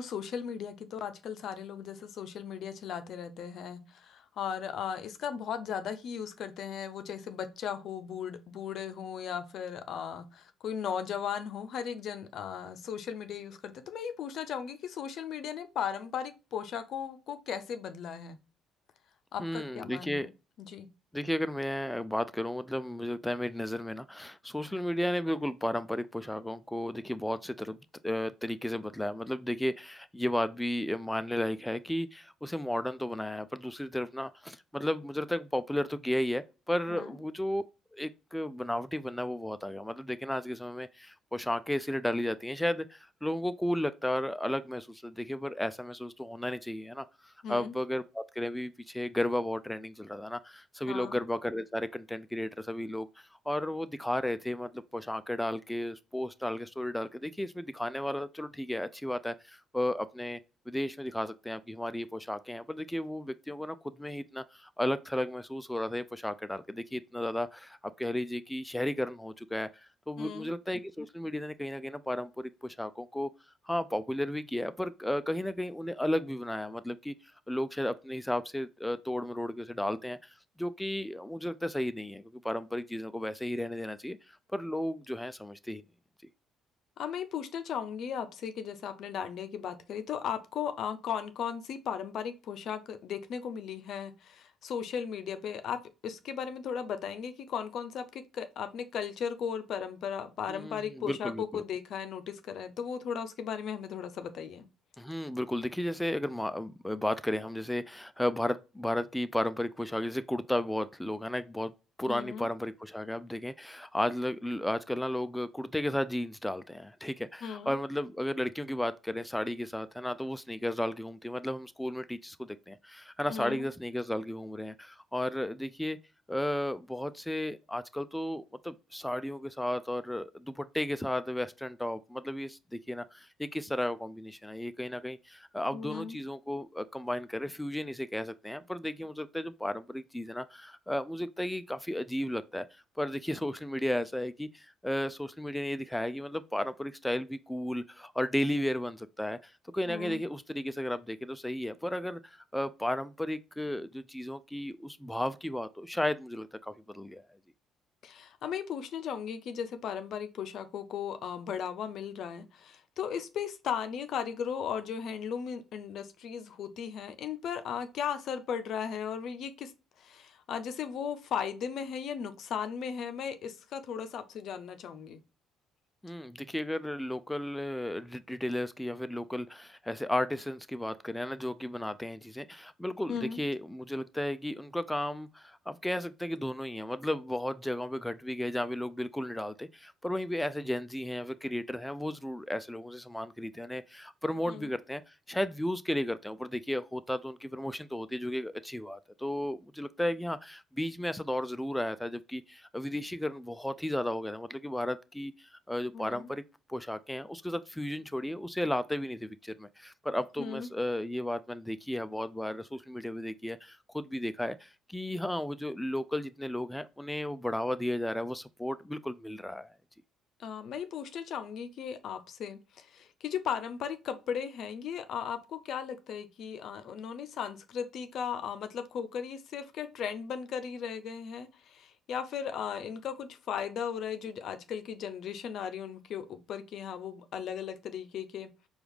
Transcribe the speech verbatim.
Social media की तो आजकल सारे लोग जैसे सोशल मीडिया चलाते रहते हैं और अ, इसका बहुत ज़्यादा ही यूज़ करते हैं वो जैसे बच्चा हो बूढ़ बूढ़े हो या फिर अ, कोई नौजवान हो हर एक जन अ, सोशल मीडिया यूज़ करते हैं तो मैं ये पूछना चाहूँगी कि सोशल मीडिया ने पारंपरिक पोशाकों को कैसे बदला है? आपका क्या हुँ, मानना देखिए है? जी। देखिए, अगर मैं बात करूँ मतलब मुझे लगता है मेरी नज़र में ना सोशल मीडिया ने बिल्कुल पारंपरिक पोशाकों को देखिए बहुत से तरफ अ, तरीके से बदला है। मतलब देखिए ये बात भी मानने लायक है कि उसे मॉडर्न तो बनाया है, पर दूसरी तरफ ना मतलब मुझे लगता है पॉपुलर तो किया ही है, पर हुँ। वो जो एक बनावटीपन है वो बहुत आ गया। मतलब देखिए ना आज के समय में पोशाकें इसीलिए डाली जाती हैं शायद लोगों को कूल लगता है और अलग महसूस होता है। देखिए पर ऐसा महसूस तो होना नहीं चाहिए, है ना? हुँ। अब अगर बात करें अभी पीछे गरबा बहुत ट्रेंडिंग चल रहा था ना, सभी लोग हाँ। गरबा कर रहे थे, सारे कंटेंट क्रिएटर सभी लोग और वो दिखा रहे थे मतलब पोशाकें डाल के, पोस्ट डाल के, स्टोरी डाल के। देखिए इसमें दिखाने वाला चलो ठीक है, अच्छी बात है। अ, अपने विदेश में दिखा सकते हैं आप कि हमारी ये पोशाकें हैं। पर देखिए वो व्यक्तियों को ना खुद में ही इतना अलग-थलग महसूस हो रहा था ये पोशाकें डाल के। देखिए इतना ज़्यादा आप कह लीजिए कि शहरीकरण हो चुका है। तो व मुझे हुँ। लगता है कि सोशल मीडिया ने कहीं न कहीं ना पारंपरिक पोशाकों को हाँ, पॉपुलर भी किया है पर क कहीं न कहीं उन्हें अलग भी बनाया। मतलब कि लोग शायद अपने हिसाब से अ, तोड़-मरोड़ के उसे डालते हैं, जो कि मुझे लगता है सही नहीं है क्योंकि पारंपरिक चीज़ों को वैसे ही रहने देना चाहिए, पर लोग जो हैं समझते ही नहीं हैं। जी। हाँ, मैं ये पूछना चाहूँगी आपसे कि जैसे आपने डांडिया की बात करी तो आपको अ, कौन-कौन सी पारंपरिक पोशाक देखने को मिली है सोशल मीडिया पे? आप इसके बारे में थोड़ा बताएँगे कि कौन-कौन सा आपके क आपने कल्चर को और परंपरा हुँ, हुँ, पारंपरिक हुँ। बिल्कुल, पोशाकों को बिल्कुल। देखा है, नोटिस करा है? तो वो थोड़ा उसके बारे में हमें थोड़ा-सा बताइए। हुँ, बिल्कुल। देखिए जैसे अगर मा अ, बात करें हम जैसे अ, भारत भारत की पारंपरिक पोशाक जैसे कुर्ता बहुत लोग है ना, एक बहुत पुरानी हुँ, पारंपरिक पोशाक है। आप देखें आज लग ल आजकल ना लोग कुर्ते के साथ जीन्स डालते हैं, ठीक है? हुँ, और मतलब अगर लड़कियों की बात करें साड़ी के साथ, है ना? तो वो स्नीकर्स डाल के घूमती हैं। मतलब हम स्कूल में टीचर्स को देखते हैं, है ना? साड़ी के हुँ, साथ स्नीकर्स डाल के घूम रहे हैं। और देखिए अ, बहुत से आजकल तो मतलब साड़ियों के साथ और दुपट्टे के साथ वेस्टर्न टॉप मतलब ये स देखिए ना, ये किस तरह का कॉम्बिनेशन है? ये कहीं न कहीं आप दोनों हुँ, चीज़ों को अ, कंबाइन कर रहे हैं, फ्यूज़न इसे कह सकते हैं। पर देखिए मुझे लगता है जो पारंपरिक चीज़ है ना अ, मुझे लगता है कि काफ़ी अजीब लगता है। पर देखिए सोशल मीडिया ऐसा है कि अ, सोशल मीडिया ने ये दिखाया है कि मतलब पारंपरिक स्टाइल भी कूल और डेली वियर बन सकता है। तो कहीं न कहीं हुँ, देखिए उस तरीके से अगर आप देखें तो सही है। पर अगर अ, पारंपरिक जो चीज़ों की उस भाव की बात हो, शायद मुझे लगता है काफ़ी बदल गया है। जी। हाँ, मैं ये पूछना चाहूँगी कि जैसे पारंपरिक पोशाकों को अ, बढ़ावा मिल रहा है, तो इस पे स्थानीय कारीगरों और जो हैंडलूम इन इंडस्ट्रीज़ होती हैं, इन पर अ, क्या असर पड़ रहा है? और वे ये किस अ, जैसे वो फ़ायदे में है या नुकसान में है? मैं इसका थोड़ा-सा आपसे जानना चाहूँगी। हुँ, देखिए अगर लोकल रि रिटेलर्स की या फिर लोकल ऐसे आर्टिसंस की बात करें ना जो कि बनाते हैं चीज़ें, बिल्कुल हुँ, देखिए मुझे लगता है कि उनका काम आप कह सकते हैं कि दोनों ही हैं। मतलब बहुत जगहों पे घट भी गए जहाँ पे लोग बिल्कुल नहीं डालते, पर वहीं पे ऐसे जेन ज़ी हैं या फिर क्रिएटर हैं वो ज़रूर ऐसे लोगों से सामान खरीदते हैं, उन्हें प्रमोट भी हुँ, करते हैं। शायद व्यूज़ के लिए करते हैं, पर देखिए होता तो उनकी प्रमोशन तो होती है जो कि एक अच्छी बात है। तो मुझे लगता है कि हाँ, बीच में ऐसा दौर ज़रूर आया था जबकि विदेशीकरण बहुत ही ज़्यादा हो गया था। मतलब कि भारत की अ, जो हुँ, पारंपरिक पोशाकें हैं, उसके साथ फ्यूज़न छोड़िए, उसे लाते भी नहीं थे पिक्चर में। पर अब तो मैं स हुँ, अ, ये बात मैंने देखी है बहुत बार, सोशल मीडिया पे देखी है, खुद भी देखा है कि हाँ, वो जो लोकल जितने लोग हैं, उन्हें वो बढ़ावा दिया जा रहा है, वो सपोर्ट बिल्कुल मिल रहा है। जी। अ, मैं ये पूछना चाहूँगी कि आपसे कि जो पारंपरिक कपड़े हैं ये अ, आपको क्या लगता है कि अ, उन्होंने संस्कृति का अ, मतलब खोकर ये सिर्फ़ क्या ट्रेंड बनकर ही रह गए हैं? या फिर अ, इनका कुछ फ़ायदा हो रहा है जो आजकल की जनरेशन आ रही है उनके ऊपर कि हाँ, वो अलग-अलग तरीके के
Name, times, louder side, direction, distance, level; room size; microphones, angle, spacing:
voice 1, 0.0-18.4 19.3-20.3 20.6-20.9 36.9-37.2 47.4-47.7 50.9-51.2 70.2-70.5 87.0-95.8 96.0-104.7 112.1-112.5 117.4-117.7 123.3-123.6 135.7-136.2 149.9-150.2 158.0-169.7 170.0-175.2 183.1-183.4 194.5-194.7 205.9-206.3 210.4-210.7 220.4-238.5, left 8 dB, 60° left, 0.5 m, -37 dB
voice 2, 19.4-20.3 21.1-27.8 28.0-37.6 37.9-60.4 60.7-69.7 70.1-73.3 73.7-85.8 100.5-101.6 105.0-111.7 112.0-126.0 126.3-142.7 143.0-157.2 176.0-206.4 206.7-219.7, left 1 dB, 5° left, 0.3 m, -34 dB
4.6 x 2.3 x 3.4 m
hypercardioid pair, 55°, 0 cm